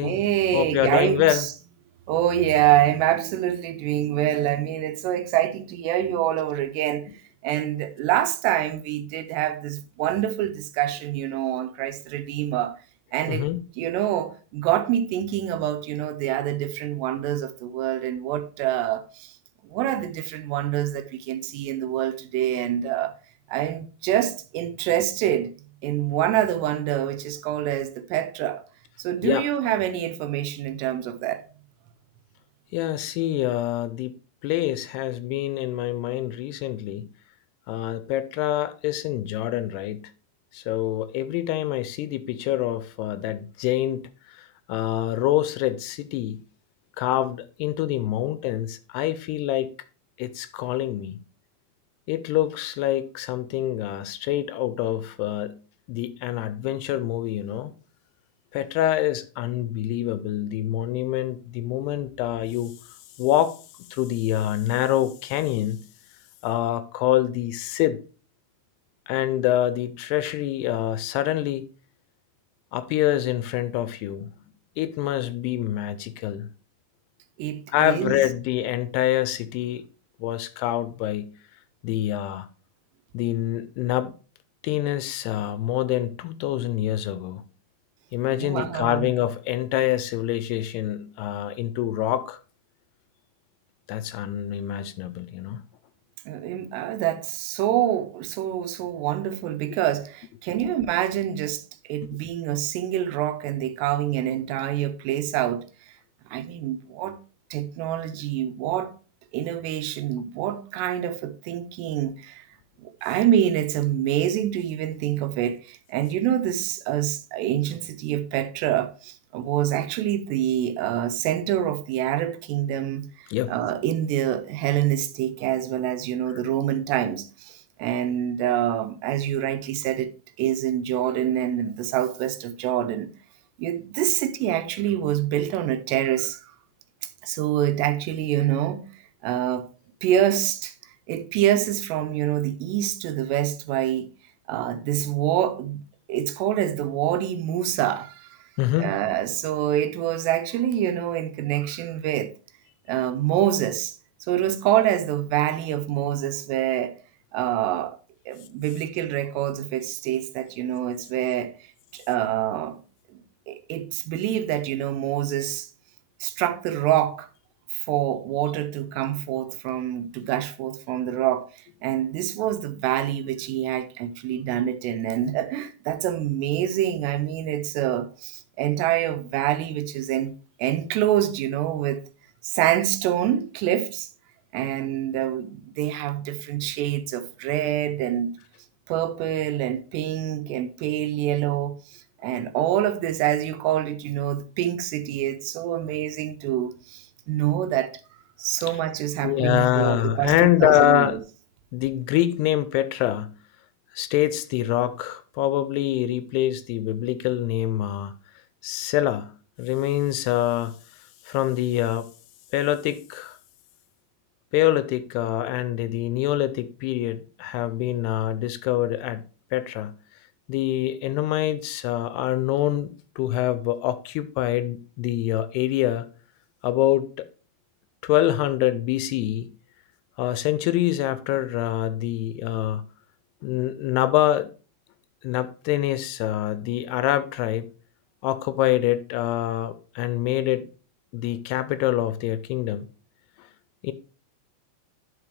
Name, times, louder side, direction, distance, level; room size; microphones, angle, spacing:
voice 1, 0.0-1.5 2.1-7.1 7.4-12.8 13.1-13.5 13.8-19.3 19.7-23.1 23.5-25.5 25.8-28.6 29.0-31.4 77.4-78.2 88.4-89.1 96.3-101.6 101.9-105.6 106.3-107.2 107.5-108.9 109.3-112.5 112.8-123.1 123.5-130.1 130.4-133.1 133.6-136.4 137.2-138.9 139.2-139.7 140.0-140.7 141.1-144.1 144.5-145.8 146.1-148.3 148.8-152.3 152.9-154.0 154.3-156.9 157.3-158.0 158.3-161.5 161.9-162.8 163.1-165.7 166.2-167.3 167.7-171.5 171.8-180.3 180.6-182.0 182.4-184.1 184.5-188.3 188.9-192.0 192.2-197.9 198.4-201.2, right 12 dB, 85° right, 2.8 m, -26 dB
voice 2, 0.5-1.5 13.3-13.6 29.2-29.4 32.7-34.2 34.4-37.1 37.7-40.1 40.5-44.0 44.4-46.4 47.0-49.7 50.2-51.2 52.1-55.6 55.9-57.7 58.5-62.7 63.2-63.6 63.9-65.8 66.4-68.0 69.1-71.7 72.7-74.3 74.8-76.5 77.7-79.8 80.2-81.3 81.8-82.5 83.1-84.1 84.6-87.4 88.1-92.4 93.9-95.6 123.3-123.5 148.6-149.0 199.2-201.2 201.7-203.4 203.9-208.1 208.6-209.3 209.6-210.7 211.3-212.1 212.5-213.4 214.5-219.2 219.5-219.9 220.5-226.1 226.6-227.3 228.0-229.5 230.2-232.8 233.4-234.5 235.2-237.7 238.2-240.7 241.1-242.9 243.8-243.9, left 13 dB, 80° left, 2.6 m, -25 dB
11.0 x 5.1 x 3.3 m
omnidirectional pair, 4.8 m